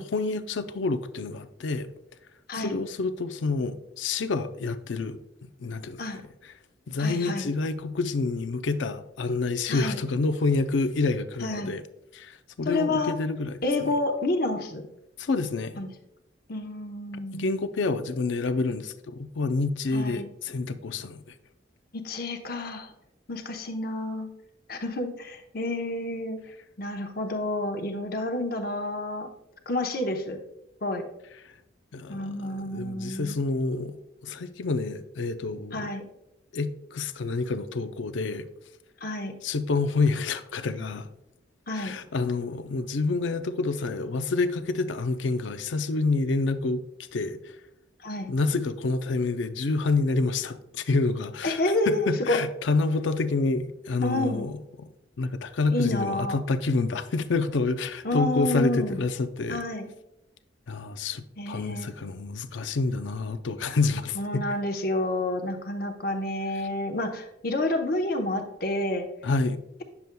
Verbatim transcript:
翻訳者登録っていうのがあって、それをはい。すると、その市がやってる、なんていうんですかね、あ、在はいはい。日外国人に向けた案内資料はい。とかの翻訳依頼が来るはい。ので、そそれを受けてれはるぐらいですね。英語に直すそうですね。感じ。うーん。言語ペアは自分で選べるんですけど、僕は日英ではい。選択をしたので、日英か。難しいな。ええ、なるほど。いろいろあるんだな。たくましいです。すごい。ういやーーでも実際そん。の、最近もね、えっと、はい。X か何かの投稿で、はい。出版翻訳の方が、はい。あの、もう自分がやったことさえ忘れかけてた案件が久しぶりに連絡を来て、はい。なぜかこのタイミングで重版になりましたっていうのが ええー、すごい。棚ぼた的に、あうん。の、なんか宝くいいじにでも当たったな気分だみたいなことをぁ。う投稿されててらっん。しゃって、いはい。やー出版の世界ええ、も難しいんだなぁと感じますそうなんね。ですよ。なかなかね。まあ、いろいろ分野もあって、はい。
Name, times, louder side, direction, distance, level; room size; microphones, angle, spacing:
voice 1, 0.0-1.9 2.5-6.5 6.9-11.8 12.1-13.9 15.2-15.8 17.3-21.2 31.9-34.0 34.2-35.9 36.5-38.5 39.4-41.1 41.7-46.8 47.1-47.6 48.3-51.6 51.9-54.5 54.8-54.9 55.2-59.6 60.7-64.4 69.2-69.6, left 3 dB, 75° left, 0.5 m, -28 dB
voice 2, 7.0-7.5 9.7-10.0 11.4-11.7 12.7-13.1 13.6-14.8 15.8-15.9 16.5-17.6 19.9-20.3 21.9-22.9 23.3-24.3 24.7-26.4 26.8-29.3 29.7-30.4 30.8-31.1 32.1-33.4 35.7-36.0 39.0-39.3 41.7-42.0 48.0-48.3 51.4-52.4 54.0-54.5 55.7-56.4 58.0-59.0 59.5-59.9 61.4-61.9 64.2-69.1, left 1 dB, 55° left, 0.9 m, -29 dB
9.2 x 6.9 x 2.2 m
head